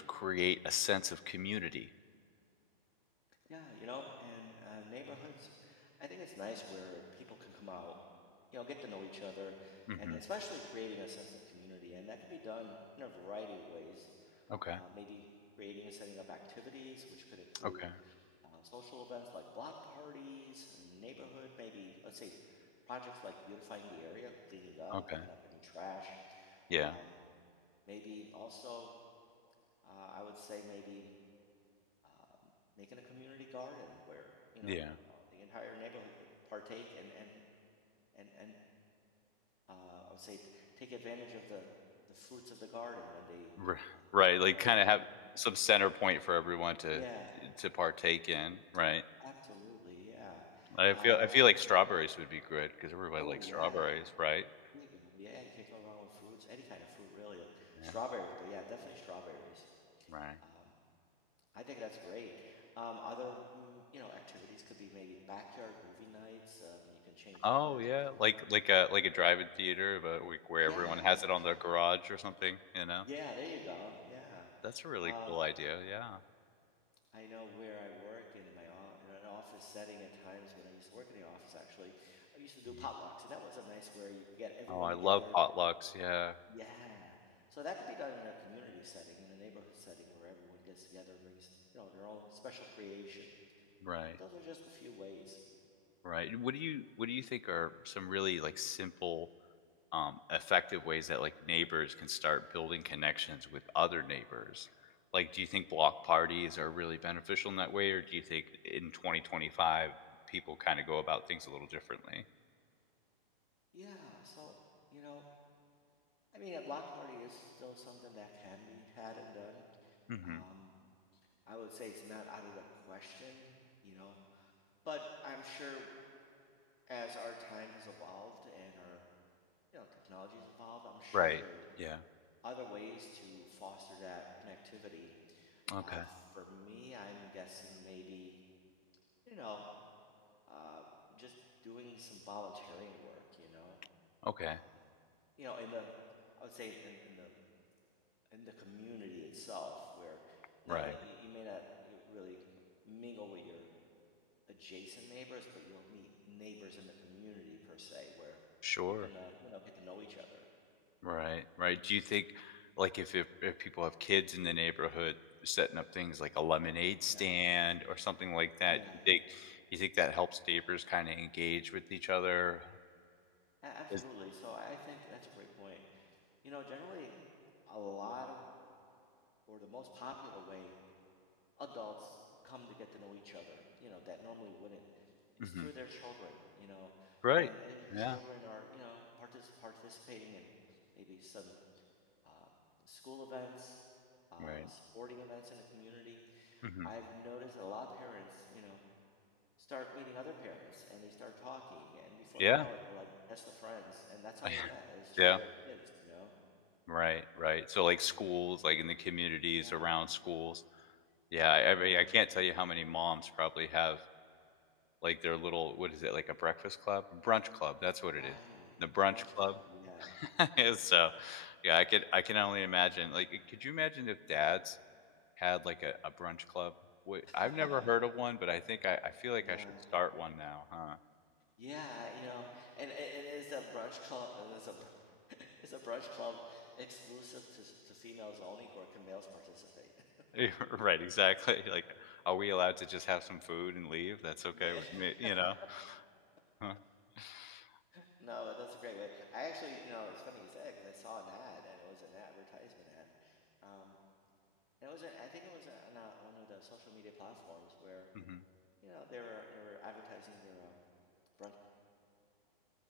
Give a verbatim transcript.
create a sense of community. Yeah, you know, and uh, neighborhoods, I think it's nice where people can come out, you know, get to know each other, and Hmm. especially creating a sense of community. And that can be done in a variety of ways. Okay. Uh, maybe creating and setting up activities, which could include Okay. uh, social events like block parties, neighborhood, maybe, let's say, projects like beautifying the area, cleaning it up, Okay. picking up any trash. Yeah. Um, maybe also, uh, I would say maybe um, making a community garden where you know Yeah. uh, the entire neighborhood could partake and and and and uh, I would say take advantage of the the fruits of the garden when they R- uh, Right. Like kind of have some center point for everyone to yeah, to partake in. Right. absolutely, yeah. I feel I feel Um, like strawberries would be good because everybody oh likes yeah, strawberries, right? there you go. Yeah, you can't go wrong with fruits, any kind of fruit really. Like Yeah. strawberries, but yeah, definitely strawberries. Right. Um, I think that's great. Um, other, mm, you know, activities could be maybe backyard movie nights. Um, you can change the Oh weather yeah, to, like like a like a drive-in theater, but like where everyone yeah, has it on their garage or something. You know, yeah. There you go. Yeah. that's a really cool Um, idea. Yeah. I know where I work in my o- in an office setting at times when I used to work in the office. Actually, I used to do Mhm. potlucks, and that was a nice where you could get Oh, everyone I love together. potlucks. Yeah. Yeah. So that could be done in a community setting, in a neighborhood setting where everyone gets together and brings, you know, their own special creation. Um, Right. those are just a few ways. Right. What do you what do you think are some really like simple, um, effective ways that like neighbors can start building connections with other neighbors? Like, do you think block parties are really beneficial in that way, or do you think in twenty twenty-five people kind of go about things a little differently? Yeah. So, you know, I mean, a block party is still something that can be had and done. Hmm. Um, I would say it's not out of the question, you know, but I'm sure as our time has evolved and our, you know, technology has evolved, I'm sure Right. there are Yeah. other ways to foster that connectivity. Uh, Okay. for me, I'm guessing maybe, you know, uh, just doing some volunteering work, you know, Okay. um, you know, in the, I would say in, in the in the community itself, where you know Right. you, you may not really mingle with your adjacent neighbors, but you'll meet neighbors in the community per se, where you Sure. can uh, you know get to know each other. Right, right. Do you think, like, if if if people have kids in the neighborhood, setting up things like a lemonade Yeah, stand or something like that, do you yeah, think you think that helps neighbors kinda engage with each other? a- Is absolutely. So I think that's a great point. You know, generally, a lot of or the most popular way adults come to get to know each other, you know, that normally wouldn't. It's through Mhm. their children, you know, Right. and, and your Yeah. children are, you know, partic- participating in maybe some uh, school events, uh, Right. sporting events in the community. Mhm. I've noticed a lot of parents, you know, start meeting other parents and they start talking, and before you Yeah. know it, they're like best of friends, and that's how they met, is through Yeah. their kids, you know. Right, right. So, like, schools, like, in the communities Yeah, around schools. Yeah, I I mean, I can't tell you how many moms probably have, like, their little what is it, like a breakfast club? Brunch club, that's what it is. right. The brunch Brunch club. club, yeah. So, yeah, I could I can only imagine, like, could you imagine if dads had, like, a a brunch club? Wait, I've never heard of one, but I think I I feel like I should Yeah. start one now, huh? Yeah, you know, and, and and is a brunch club is a is a brunch club exclusive to to females only, or can males participate? Right, exactly, like, are we allowed to just have some food and leave? That's okay Yeah. with me, you know? Huh. No, but that's a great way. I actually, you know, it's funny you said it because I saw an ad, and it was an advertisement ad. Um, and it was, a, I think it was on uh, one of the social media platforms where, Mhm. you know, they were they were advertising their um, brunch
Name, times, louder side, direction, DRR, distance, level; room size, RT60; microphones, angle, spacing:
voice 1, 0.0-1.9 9.9-10.2 14.5-14.8 17.6-18.0 24.9-25.2 26.7-27.0 34.6-35.0 43.6-45.0 45.4-47.0 47.6-49.0 50.8-54.5 57.8-57.9 60.1-60.4 67.4-73.1 74.6-76.2 84.7-86.4 93.8-94.2 96.0-99.3 99.9-104.7 105.1-109.9 110.3-112.2 120.1-120.4 131.1-131.4 131.8-132.0 135.7-136.1 144.2-144.6 150.7-151.0 158.6-159.1 161.0-165.2 165.4-168.8 169.1-172.7 173.9-174.0 185.4-185.7 187.2-187.5 187.9-188.2 194.4-194.7 196.6-196.9 202.4-202.7 204.4-204.7 205.2-205.4 206.9-210.6 211.3-214.0 215.0-218.4 218.8-219.5 220.0-224.8 225.4-226.7 227.1-229.6 229.9-231.0 240.3-245.9 246.6-246.8 247.2-247.7 258.1-258.4, left 11 dB, 50° left, 19 dB, 0.6 m, -34 dB
voice 2, 3.5-7.9 8.5-15.3 15.6-18.2 18.4-27.2 27.9-28.9 29.8-31.1 32.0-32.3 32.8-34.8 35.1-36.1 36.4-37.4 38.1-38.5 39.7-41.7 42.1-43.5 43.9-44.1 44.4-45.0 46.9-47.3 49.2-51.3 53.2-53.9 54.7-59.7 60.0-60.1 60.4-60.7 61.5-68.5 70.7-71.4 73.0-75.4 77.1-85.3 86.5-93.4 94.0-95.4 113.7-114.6 114.9-115.2 116.3-120.0 120.2-120.7 121.1-121.2 121.5-124.5 124.8-125.9 126.9-129.0 129.7-131.6 132.4-138.4 139.3-139.7 140.5-140.8 141.1-141.3 141.6-143.8 144.5-144.7 145.4-145.9 146.4-147.3 148.3-152.4 152.8-153.7 154.5-158.4 159.0-160.5 167.1-167.3 168.7-169.0 173.6-177.1 177.7-178.4 179.5-180.7 181.6-182.2 182.4-185.1 185.4-191.8 192.2-192.5 192.8-193.8 194.3-198.8 199.6-206.3 209.6-209.9 211.8-212.0 218.1-218.8 219.1-220.1 227.2-227.7 229.4-229.8 231.6-234.9 235.3-240.1 244.5-245.0 247.9-254.0 254.8-258.1 258.8-260.8 261.4-261.5, left 4 dB, 85° left, 2 dB, 2.4 m, -50 dB
28.0 x 18.5 x 6.6 m, 2.6 s
hypercardioid pair, 155°, 29 cm